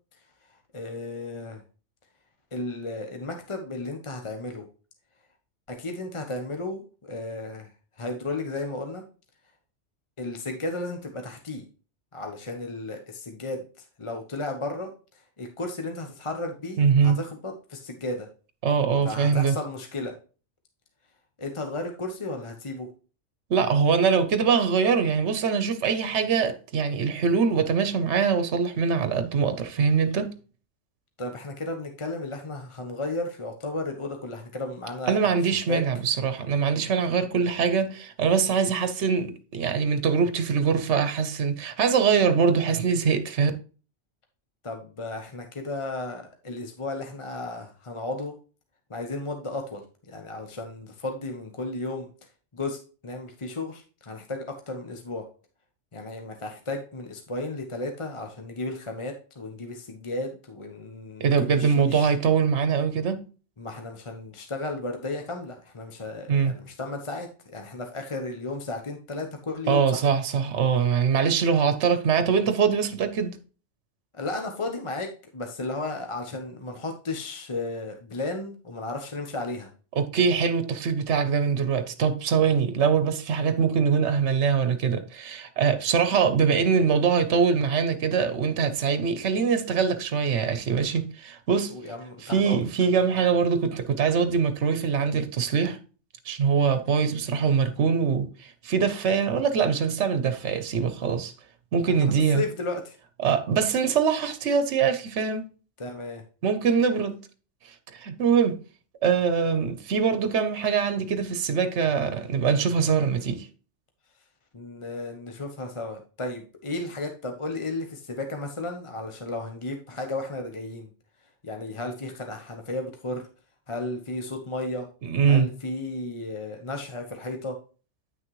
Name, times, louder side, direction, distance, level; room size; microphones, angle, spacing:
voice 1, 0.7-1.6 2.5-4.7 5.7-7.7 8.0-9.0 10.2-11.6 12.1-18.3 19.0-20.1 21.4-22.9 31.2-35.8 44.6-48.4 48.9-52.1 52.5-55.2 55.9-62.1 63.6-70.1 74.1-79.7 91.7-92.6 101.8-103.0 105.8-106.2 114.5-120.9 121.4-123.2 123.7-124.9 125.3-127.6, left 2 dB, 30° left, 0.8 m, -34 dB
voice 2, 16.8-17.2 18.6-19.5 23.5-30.3 35.1-43.5 61.2-63.2 66.3-66.5 69.7-73.4 80.0-91.7 92.2-95.8 96.2-101.3 101.7-102.4 103.2-105.5 106.4-107.1 107.9-108.6 109.0-113.5 125.0-125.5, right 6 dB, 70° right, 1.1 m, -23 dB
9.2 x 6.3 x 3.0 m
omnidirectional pair, 1.2 m